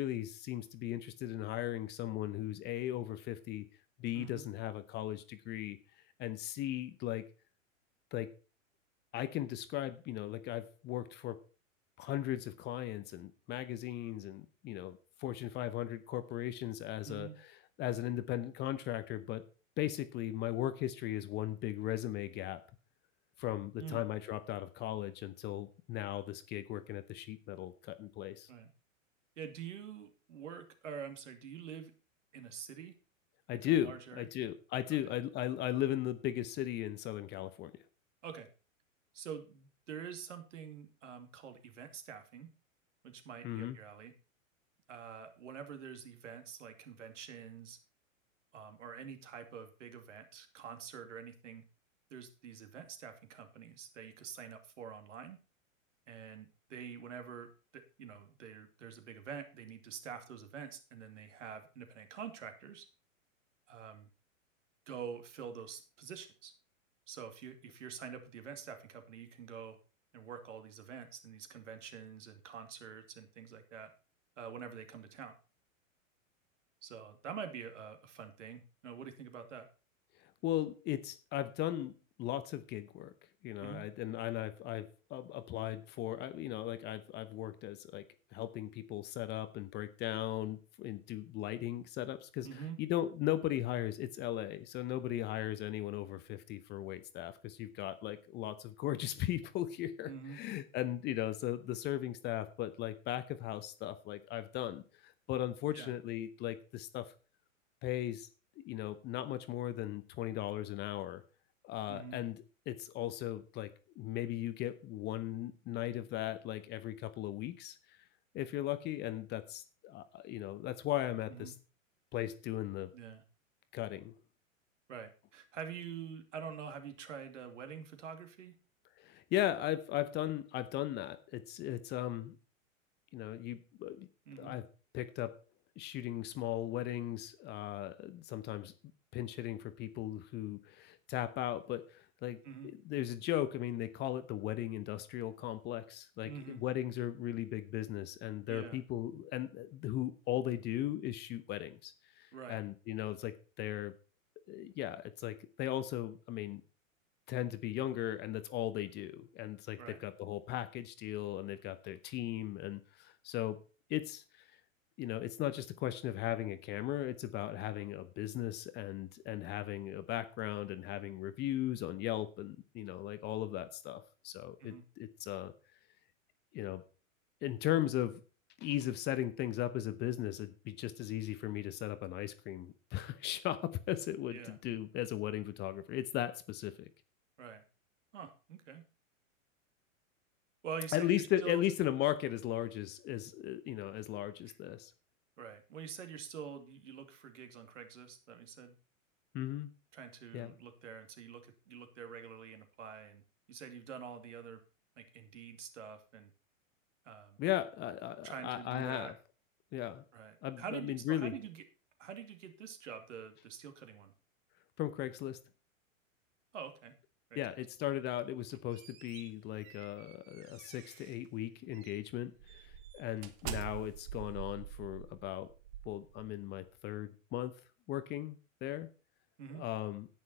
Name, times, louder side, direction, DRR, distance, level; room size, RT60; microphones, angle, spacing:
voice 1, 0.0-3.6 4.0-5.8 6.2-7.2 8.1-8.3 9.1-11.4 12.0-19.4 19.8-22.6 23.4-28.5 33.5-37.7 43.4-43.8 80.2-83.1 83.4-88.0 88.3-107.1 107.8-108.3 108.6-111.2 111.6-113.7 114.0-117.8 118.3-121.5 122.1-122.9 123.7-124.1 129.0-132.4 133.1-134.1 134.4-134.7 134.9-135.4 135.8-138.7 139.1-153.9 154.5-156.6 157.3-163.6 163.9-164.5 165.0-175.5 176.5-176.8 177.4-178.2 178.6-186.9 190.9-194.9 199.3-199.7 200.3-200.5 207.4-209.1 209.7-210.0 210.4-211.3 214.8-215.4 217.3-225.5 225.8-227.5 227.9-228.9 229.5-230.1, left 13 dB, 25° left, 13 dB, 0.9 m, -37 dB
voice 2, 4.1-4.5 17.0-17.4 23.8-24.0 28.5-28.7 29.4-31.9 32.3-32.9 33.5-34.3 38.2-38.5 39.1-42.5 43.0-44.1 44.9-47.8 48.5-51.6 52.1-55.4 56.1-62.9 63.7-64.1 64.9-66.5 67.1-69.8 70.1-73.9 74.4-75.3 76.8-79.7 83.6-83.8 92.4-92.8 100.1-100.4 105.7-105.9 111.9-112.2 121.3-121.6 122.9-123.2 124.9-128.5 134.3-134.6 142.4-142.7 146.2-146.6 148.5-148.8 152.3-152.6 159.8-160.0 174.6-174.8 184.3-184.6 187.4-187.6 188.1-188.8 190.6-191.6 195.4-198.7 199.9-203.2 203.5-204.6 205.0-206.3 207.0-207.4 208.2-209.1 210.1-211.6 212.0-214.1 216.5-217.0 217.3-217.4 229.4-229.6, right 7 dB, 60° right, 7 dB, 2.6 m, -46 dB
sound 1, 218.3-221.3 221.7-222.0 222.4-226.6, right 10 dB, 40° right, 1.4 m, -47 dB
10.0 x 9.6 x 4.3 m, 0.35 s
figure-of-eight pair, 105°, 40 cm